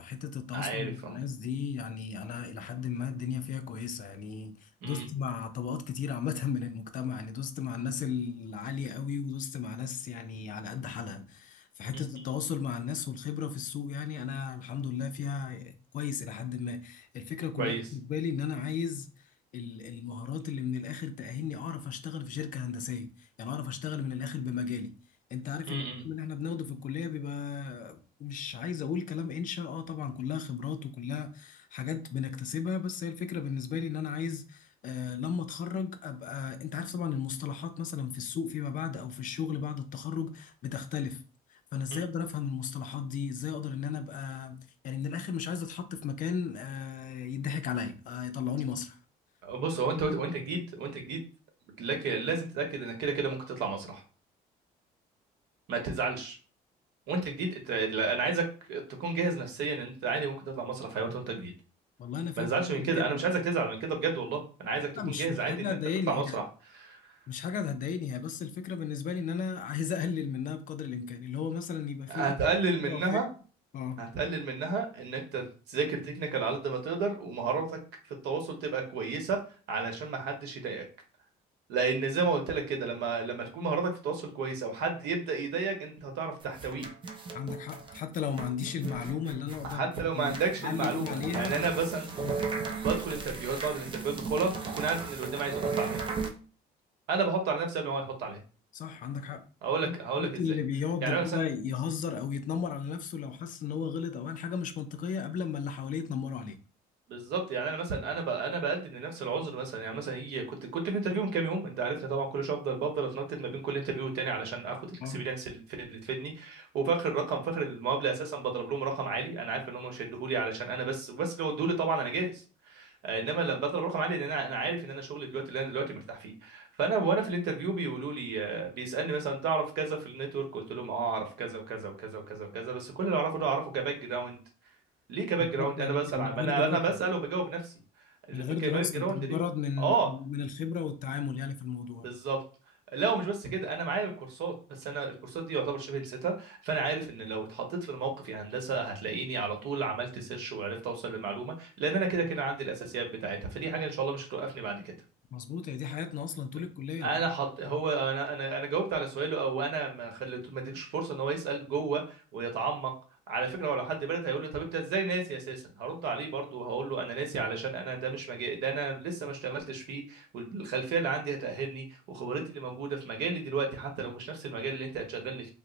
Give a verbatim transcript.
حتة التواصل مع عارف الناس أم- دي يعني أنا إلى حد ما الدنيا فيها كويسة يعني. دوست مم. مع طبقات كتير عامة من المجتمع، يعني دوست مع الناس العالية قوي ودوست مع ناس يعني على قد حالها. في حتة مم. التواصل مع الناس والخبرة في السوق يعني أنا الحمد لله فيها كويس إلى حد ما. الفكرة كلها كويس. بالنسبة لي إن أنا عايز ال- المهارات اللي من الآخر تأهلني أعرف أشتغل في شركة هندسية، يعني أعرف أشتغل من الآخر بمجالي. أنت عارف الكلام مم. اللي إحنا بناخده في الكلية بيبقى، مش عايز اقول كلام انشا، اه طبعا كلها خبرات وكلها حاجات بنكتسبها، بس هي الفكره بالنسبه لي ان انا عايز آه لما اتخرج ابقى، انت عارف طبعا المصطلحات مثلا في السوق فيما بعد او في الشغل بعد التخرج بتختلف. فانا ازاي مم. اقدر افهم المصطلحات دي، ازاي اقدر ان انا ابقى يعني من الاخر مش عايز اتحط في مكان آه يضحك عليا آه يطلعوني مسرح. بص، هو انت وانت جديد وانت جديد لكن لازم تتاكد انك كده كده ممكن تطلع مسرح. ما تزعلش. وانت جديد انت، لا، انا عايزك تكون جاهز نفسيا ان انت عادي ممكن تطلع مسرح في اي وقت وانت جديد. والله انا ما فهمت تزعلش من كده، انا مش كده. عايزك تزعل من كده بجد والله، انا عايزك لا تكون مش جاهز مش عادي حاجه ان انت تطلع هتضايقني، مسرح. مش حاجة هتضايقني، هي بس الفكرة بالنسبة لي إن أنا عايز أقلل منها بقدر الإمكان، اللي هو مثلا يبقى في مثلا هتقلل أو حاجة. منها أه. هتقلل منها ان انت تذاكر تكنيكال على قد ما تقدر، ومهاراتك في التواصل تبقى كويسه علشان ما حدش يضايقك. لان زي ما قلت لك كده، لما لما تكون مهاراتك في التواصل كويسه وحد يبدا يضايقك، انت هتعرف تحتويه. عندك حق، حتى لو ما عنديش المعلومة اللي أنا أقدر حتى لو ما عندكش أعلق المعلومه، يعني عليها. انا مثلا بدخل انترفيوهات، بعض الانترفيوهات بدخلها بكون عارف ان اللي قدامي عايز يحط عليا. انا بحط على نفسي قبل ما هو يحط عليا. صح عندك حق. اقول لك هقول لك اللي ازاي. بيقعد يعني أنا كده مثلا يهزر أو يتنمر على نفسه لو حس إن هو غلط أو قال حاجة مش منطقية قبل ما اللي حواليه يتنمروا عليه. بالظبط، يعني انا مثلا انا بقى انا بقدم لنفس العذر، مثلا يعني مثلا يجي كنت كنت في انترفيو من كام يوم، انت عارفني طبعا كل شويه افضل بفضل اتنطط ما بين كل انترفيو والتاني علشان اخد أه. الاكسبيرينس اللي تفيدني. وفي اخر الرقم، في اخر المقابله اساسا بضرب لهم رقم عالي، انا عارف ان هم مش هيدوه لي علشان انا بس بس لو ادوا لي طبعا انا جاهز. آه، انما لما بضرب رقم عالي، لان انا انا عارف ان انا شغلي دلوقتي اللي انا دلوقتي مرتاح فيه. فانا وانا في الانترفيو بيقولوا لي، آه، بيسالني مثلا تعرف كذا في النتورك، قلت لهم اه اعرف كذا وكذا وكذا وكذا وكذا، بس كل اللي اعرفه ده اعرفه كباك جراوند. ليه كباك بالظبط، جراوند؟ انا يعني بسال من عن غير انا انا دراسة، بسال وبجاوب نفسي. من غير كباك دراسة أنت جراوند ليه؟ مجرد من اه من الخبرة والتعامل يعني في الموضوع. بالظبط. لا ومش بس كده، انا معايا الكورسات، بس انا الكورسات دي يعتبر شبه نسيتها، فانا عارف ان لو اتحطيت في الموقف في هندسه هتلاقيني على طول عملت سيرش وعرفت اوصل للمعلومه، لان انا كده كده عندي الاساسيات بتاعتها، فدي حاجه ان شاء الله مش هتوقفني بعد كده. مظبوط، هي دي حياتنا أصلا طول الكلية. انا حط هو انا انا انا جاوبت على سؤاله، او انا ما خليته ما اديتش فرصه ان هو يسال جوه ويتعمق. على فكره، ولو حد برد هيقول لي طب انت ازاي ناسي اساسا، هرد عليه برضه وهقول له انا ناسي علشان انا ده مش مجال، ده انا لسه ما اشتغلتش فيه، والخلفيه اللي عندي هتاهلني، وخبرتي اللي موجوده في مجالي دلوقتي حتى لو مش نفس المجال اللي انت هتشغلني فيه.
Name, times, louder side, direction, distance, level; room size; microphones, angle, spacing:
voice 1, 0.0-19.1 19.5-25.0 25.3-41.2 41.5-49.0 49.9-50.1 62.0-63.3 65.0-66.4 67.3-72.4 72.7-73.2 73.7-74.1 87.3-90.4 90.6-91.7 92.2-92.4 98.7-99.5 99.8-106.6 115.0-115.2 135.4-136.8 138.3-142.1 155.3-157.1 157.7-157.8, left 7 dB, 50° left, 0.4 m, -35 dB
voice 2, 0.5-1.2 4.8-5.1 11.9-12.0 17.6-17.8 25.7-26.0 41.9-42.0 49.4-51.2 51.8-54.0 55.7-56.4 57.1-61.5 62.4-65.8 66.1-66.4 66.7-67.0 72.1-73.3 74.0-77.8 78.2-79.4 79.7-80.9 81.7-86.9 89.6-92.1 92.8-96.0 97.1-98.4 99.6-100.6 101.0-101.4 107.1-134.4 135.1-137.7 138.3-139.4 139.8-140.1 142.0-142.4 142.9-154.9 157.0-162.9 163.3-175.5, right 4 dB, 80° right, 0.9 m, -32 dB
sound 1, 86.4-96.3, right 4 dB, 30° right, 0.5 m, -36 dB
2.8 x 2.0 x 3.8 m
cardioid pair, 110°, 17 cm